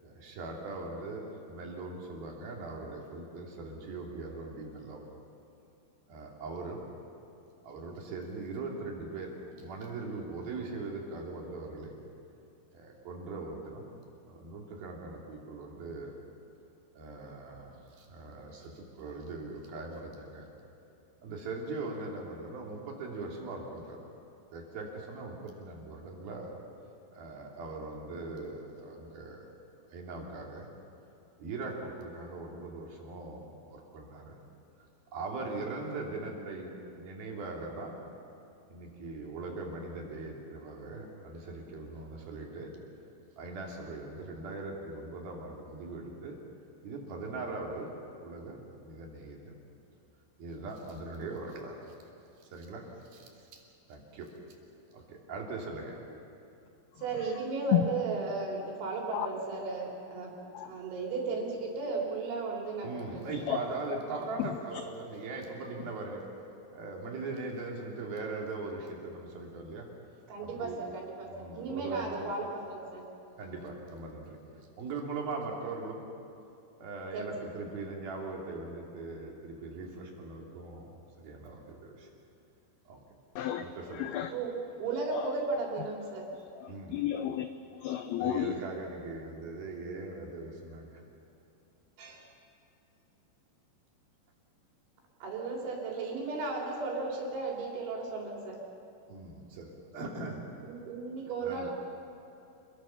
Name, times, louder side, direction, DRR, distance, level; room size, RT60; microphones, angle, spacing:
voice 1, 0.0-5.0 6.1-6.9 7.6-11.9 12.7-14.0 14.3-16.1 16.9-20.5 21.2-24.0 24.5-26.5 27.1-29.5 29.9-30.7 31.4-34.4 35.1-38.0 38.7-42.7 43.4-46.4 46.8-47.9 48.2-49.5 50.4-52.0 52.4-53.6 53.9-54.3 54.9-56.0 62.8-66.2 66.7-69.9 70.4-70.8 71.2-72.4 73.4-74.4 74.8-76.0 76.8-80.9 81.2-82.1 82.9-83.0 83.6-84.1 86.7-87.0 88.2-91.0 99.1-100.4 101.4-101.7, right 3 dB, 55° right, -1 dB, 4.5 m, -40 dB
voice 2, 57.0-60.3 60.6-63.3 70.3-73.1 77.1-77.3 84.1-84.5 84.8-86.3 92.0-92.2 95.2-98.6 100.2-100.3 100.9-101.7, right 3 dB, 80° right, -2 dB, 5.9 m, -35 dB
voice 3, 83.4-83.7 83.9-84.3 85.1-85.3 86.6-87.5 87.8-88.6, left 12 dB, 90° left, 9 dB, 2.2 m, -31 dB
29.0 x 21.5 x 5.8 m, 2.7 s
omnidirectional pair, 5.3 m